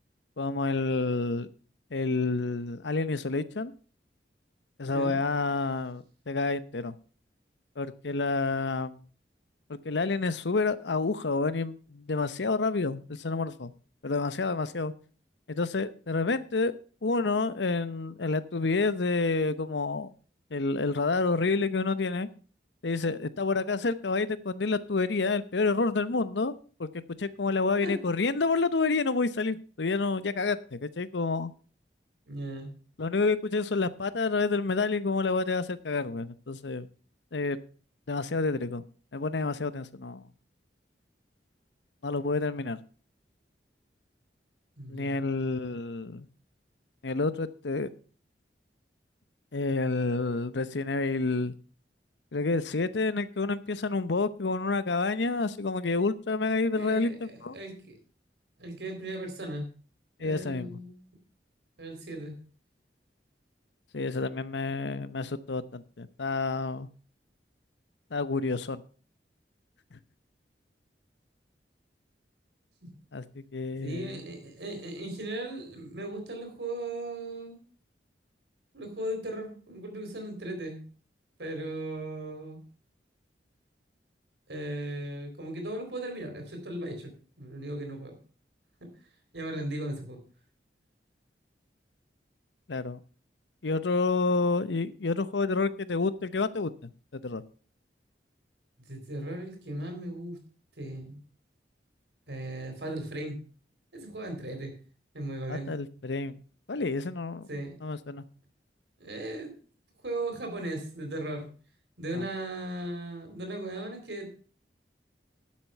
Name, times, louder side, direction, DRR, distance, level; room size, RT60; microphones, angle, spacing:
voice 1, 0.4-1.5 1.9-3.7 4.8-6.9 7.8-9.0 9.7-13.7 14.0-14.9 15.5-16.7 17.0-20.1 20.5-22.3 22.8-26.5 26.8-26.9 27.2-31.5 33.0-36.9 37.3-37.6 38.1-38.8 39.1-40.2 42.0-42.8 44.9-46.3 47.0-47.9 49.5-51.5 52.3-57.6 60.2-60.8 63.9-66.9 68.1-68.8 73.1-74.2 92.7-93.0 93.6-96.9 97.2-97.4 105.5-106.4 106.7-108.2 112.1-112.2, left 3 dB, 90° left, 15 dB, 0.8 m, -29 dB
voice 2, 4.8-5.2 27.8-28.0 32.3-32.7 44.8-45.2 56.7-57.9 58.6-59.6 60.2-61.0 61.8-62.3 72.8-72.9 73.8-77.6 78.7-80.8 81.4-82.6 84.5-87.1 87.4-88.1 89.3-90.2 98.9-100.4 100.8-101.2 102.3-103.4 103.9-104.7 105.1-105.7 107.5-107.7 109.0-109.5 110.0-111.5 112.0-114.3, right 1 dB, 75° right, 4 dB, 4.0 m, -37 dB
12.0 x 7.5 x 5.6 m, 0.41 s
head